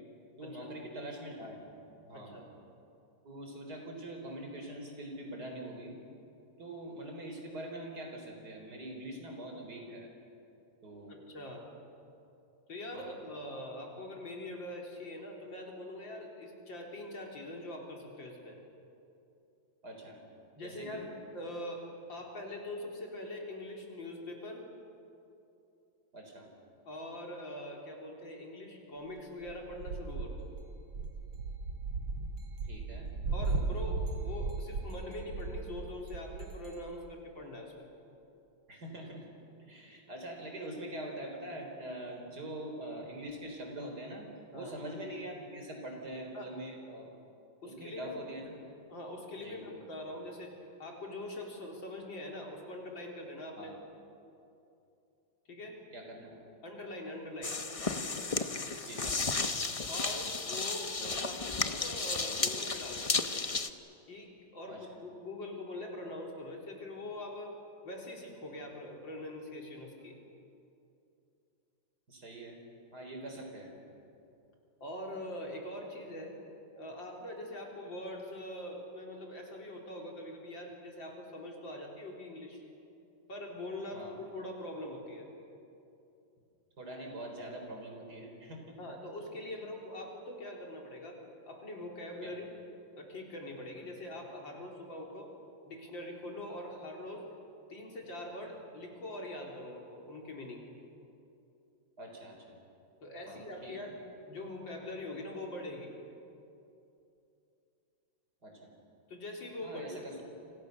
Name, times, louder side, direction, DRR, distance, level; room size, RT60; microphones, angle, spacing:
voice 1, 0.4-1.7 2.0-2.4 3.2-6.0 6.6-10.1 10.8-11.2 12.9-13.1 19.8-20.2 20.6-21.0 26.1-26.5 32.6-33.1 38.7-39.3 39.6-44.3 44.5-47.1 47.6-48.6 49.4-49.6 53.6-53.7 55.9-56.4 58.8-59.2 64.7-65.0 72.1-72.6 72.9-73.8 83.9-84.1 86.8-88.9 92.2-92.3 102.0-102.5 103.3-103.7 108.4-108.7 109.6-110.2 110.4-110.5, right 1 dB, 55° right, 2 dB, 4.9 m, -44 dB
voice 2, 2.1-2.5 11.1-11.7 12.7-18.6 20.6-24.7 26.8-30.5 33.3-37.9 44.5-44.8 46.3-46.5 47.6-48.3 48.9-50.5 50.8-53.7 55.5-55.8 56.6-57.6 59.8-63.2 64.1-67.5 67.8-70.2 74.8-76.3 76.8-82.6 83.3-85.3 88.8-91.2 91.5-92.5 93.0-95.3 95.7-97.2 97.7-100.7 103.0-104.0 104.3-105.9 109.1-110.0, left 1 dB, 75° left, 0 dB, 4.5 m, -43 dB
sound 1, 29.4-36.9, right 3 dB, 85° right, 3.1 m, -36 dB
sound 2, 57.4-63.7, left 4 dB, 30° left, 0.6 m, -33 dB
29.5 x 26.5 x 6.7 m, 2.7 s
omnidirectional pair, 2.1 m